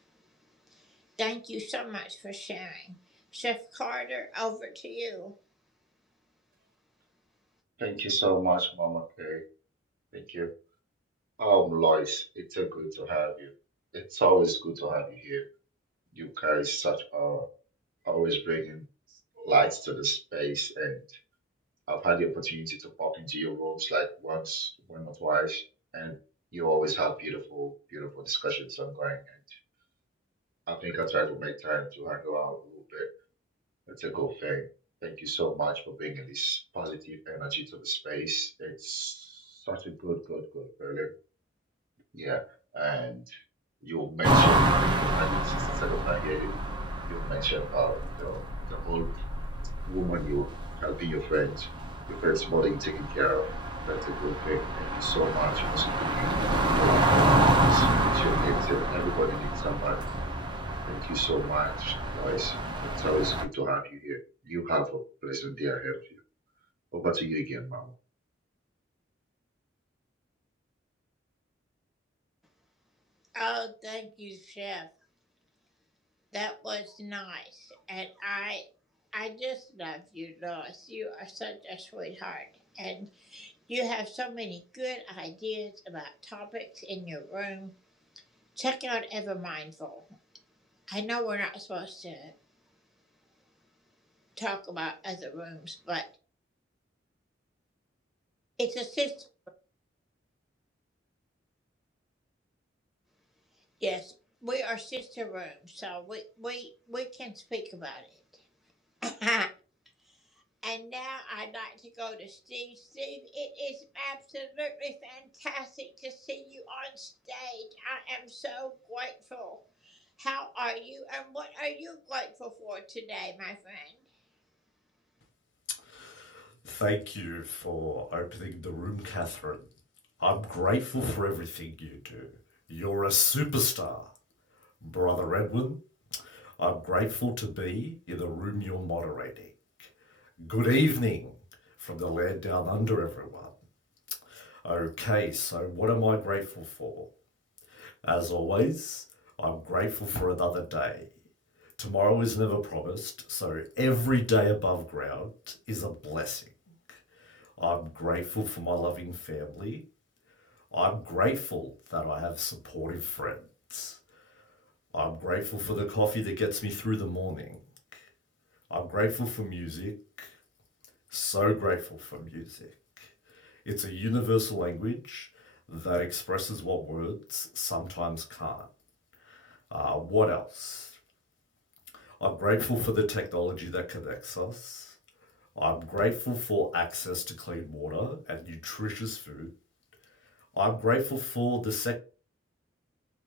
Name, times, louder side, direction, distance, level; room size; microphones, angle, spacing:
voice 1, 1.2-3.0 3.3-5.3 73.3-74.9 76.3-78.6 79.1-82.5 82.7-87.7 88.6-90.0 90.9-92.3 94.4-96.0 98.6-99.1 103.8-104.1 104.4-108.2 109.0-109.5 110.6-119.6 119.8-123.9, equal, ahead, 0.9 m, -37 dB
voice 2, 7.8-9.4 10.1-10.5 11.4-13.5 13.9-15.4 16.2-17.4 18.0-18.8 19.4-21.0 21.9-25.6 25.9-26.1 26.5-29.4 30.7-33.1 34.0-34.6 35.0-41.1 42.1-42.4 42.7-43.4 43.8-46.6 47.1-48.4 48.7-49.1 49.9-50.5 50.8-51.7 52.1-53.5 53.9-60.0 60.9-62.5 63.0-64.2 64.4-66.0 66.9-67.9, right 2 dB, 50° right, 1.0 m, -30 dB
sound 1, 44.2-63.4, right 1 dB, 25° right, 0.6 m, -28 dB
voice 3, 125.9-129.6 130.2-132.3 132.7-134.0 134.8-135.8 136.1-139.5 139.8-139.9 140.4-141.3 141.8-143.5 144.3-147.0 147.7-149.0 149.4-151.0 151.8-155.3 155.7-156.4 156.7-157.0 157.3-159.8 160.7-163.4 163.7-164.0 164.9-167.6 167.9-168.0 168.7-169.9 170.2-170.3 171.1-172.6 173.0-173.1 173.4-178.6 179.3-180.9 182.0-184.9 185.6-189.5 190.6-192.0, left 1 dB, 80° left, 1.4 m, -30 dB
4.0 x 2.9 x 3.3 m
head